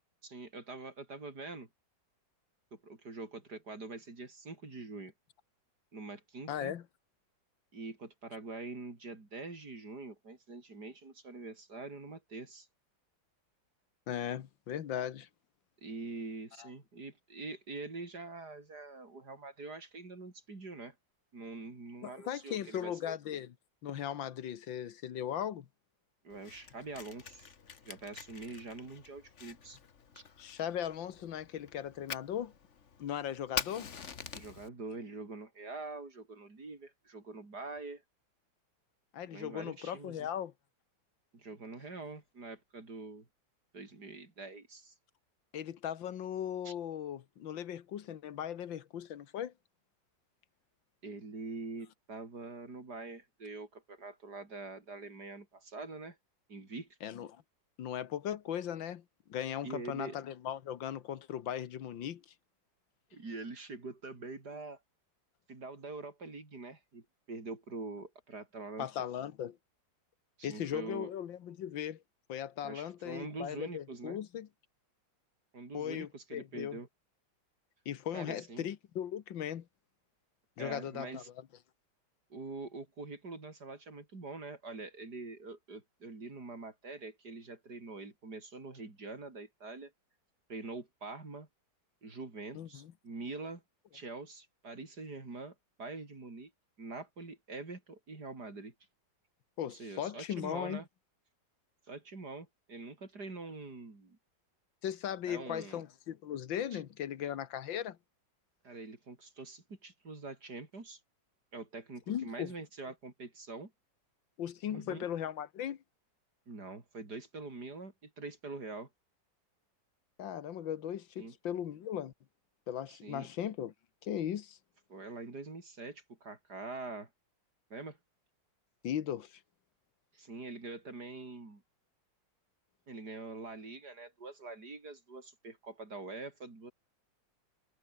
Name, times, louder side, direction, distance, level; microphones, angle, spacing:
voice 1, 0.2-1.7 2.7-5.1 5.9-6.7 7.7-12.7 15.8-21.0 21.3-23.2 26.2-27.5 27.8-29.8 30.1-30.3 34.3-38.0 39.3-40.3 41.3-43.3 43.7-44.9 46.6-46.7 51.0-56.2 56.5-56.9 59.6-60.2 63.1-64.8 65.5-68.9 70.4-71.1 72.6-74.2 75.5-76.9 78.1-78.7 80.6-81.3 82.3-89.9 90.5-91.5 92.0-93.6 93.9-96.5 96.8-98.7 99.7-100.9 101.9-104.2 105.2-105.8 106.7-106.8 108.6-111.0 111.5-113.7 114.7-115.0 116.5-118.9 121.2-121.3 122.9-123.3 124.9-127.1 127.7-128.0 130.1-131.6 132.9-136.7, right 3 dB, 55° right, 4.8 m, -45 dB
voice 2, 6.5-6.8 14.1-15.3 16.6-16.7 22.0-23.5 23.8-25.7 30.4-32.5 33.0-33.9 39.1-40.5 45.5-49.5 57.0-57.3 57.8-59.0 59.3-62.2 68.8-69.6 70.4-72.0 72.3-74.5 75.7-76.8 77.9-79.7 80.6-81.2 92.6-92.9 99.6-100.8 104.8-108.0 112.1-112.5 114.4-115.8 120.2-122.1 122.7-123.7 124.0-124.6 128.8-129.4, left 10 dB, 85° left, 1.9 m, -38 dB
Fire, 26.3-34.7, left 6 dB, 40° left, 1.6 m, -45 dB
omnidirectional pair, 2.0 m